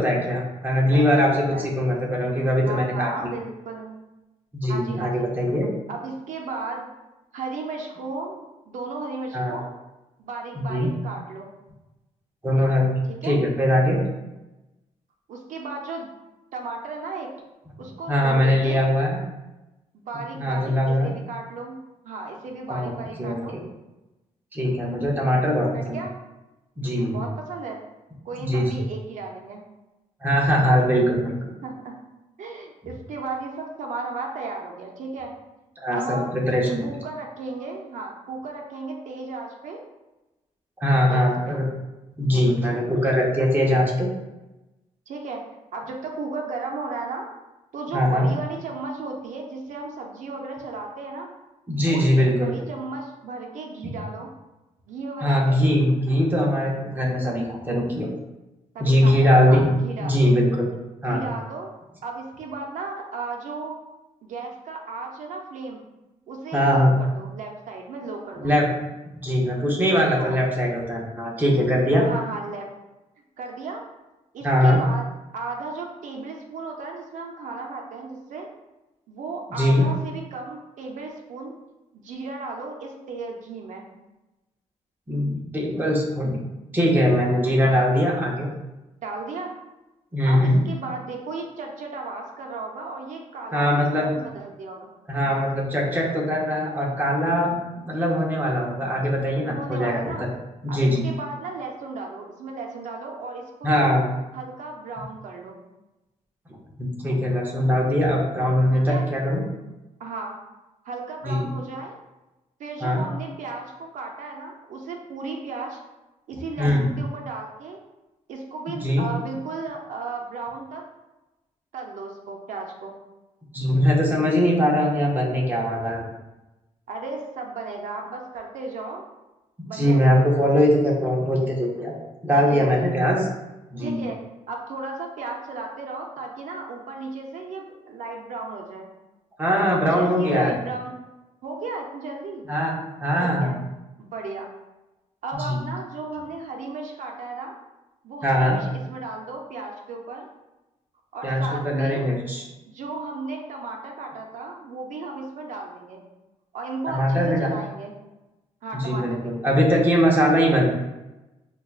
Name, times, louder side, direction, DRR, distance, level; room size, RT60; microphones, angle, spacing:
voice 1, 0.0-3.3 4.5-5.7 9.3-9.5 10.6-10.9 12.4-14.0 18.1-19.2 20.3-21.1 22.7-22.9 23.2-23.6 24.5-26.0 26.8-27.1 28.4-28.8 30.2-31.3 35.8-36.9 40.8-41.7 42.2-44.1 47.9-48.3 51.7-52.5 55.2-58.1 58.8-59.7 60.0-60.7 61.0-61.2 66.5-66.9 68.4-68.7 69.2-72.0 74.4-74.8 79.5-79.9 85.1-86.4 86.7-88.5 90.1-90.6 93.5-94.1 95.1-100.0 100.7-101.0 103.6-104.0 106.8-109.4 111.2-111.5 112.8-113.0 116.6-116.9 118.8-119.1 123.5-126.0 129.7-131.9 132.2-133.3 133.7-134.0 139.4-140.5 142.5-143.5 145.4-145.6 148.2-148.6 151.2-152.4 156.9-157.5 158.7-160.6, equal, 15° right, -2 dB, 0.7 m, -21 dB
voice 2, 0.9-1.7 2.7-4.0 4.7-5.3 5.9-6.9 7.3-9.7 10.2-11.5 13.2-13.4 15.3-16.1 16.5-17.3 17.8-18.9 19.9-21.8 22.0-23.6 25.7-26.1 27.1-27.8 28.2-29.6 31.6-31.9 32.4-35.3 35.9-36.4 36.8-39.8 41.0-41.6 45.1-45.4 45.7-47.3 47.7-51.3 51.8-54.3 54.9-55.6 58.7-60.4 61.0-61.7 62.0-63.8 64.2-65.8 66.3-68.5 70.2-70.4 72.0-72.7 73.4-73.8 74.3-75.1 75.3-78.5 79.1-81.5 81.9-83.9 87.6-87.8 89.0-89.5 90.2-94.9 95.2-95.5 99.4-100.2 100.7-103.9 104.3-105.6 108.7-109.1 110.0-110.4 110.8-112.0 112.6-115.8 116.3-117.8 118.3-120.8 121.7-123.0 126.9-129.0 129.6-130.5 132.3-132.9 133.8-134.2 134.5-138.9 139.9-141.0 141.4-142.4 143.2-143.6 144.0-144.5 145.2-147.6 148.0-150.3 151.1-152.1 152.7-156.0 156.5-157.9 158.6-159.4, right 3 dB, 75° right, 1 dB, 0.5 m, -35 dB
5.3 x 2.2 x 2.3 m, 1.0 s
cardioid pair, 130°, 13 cm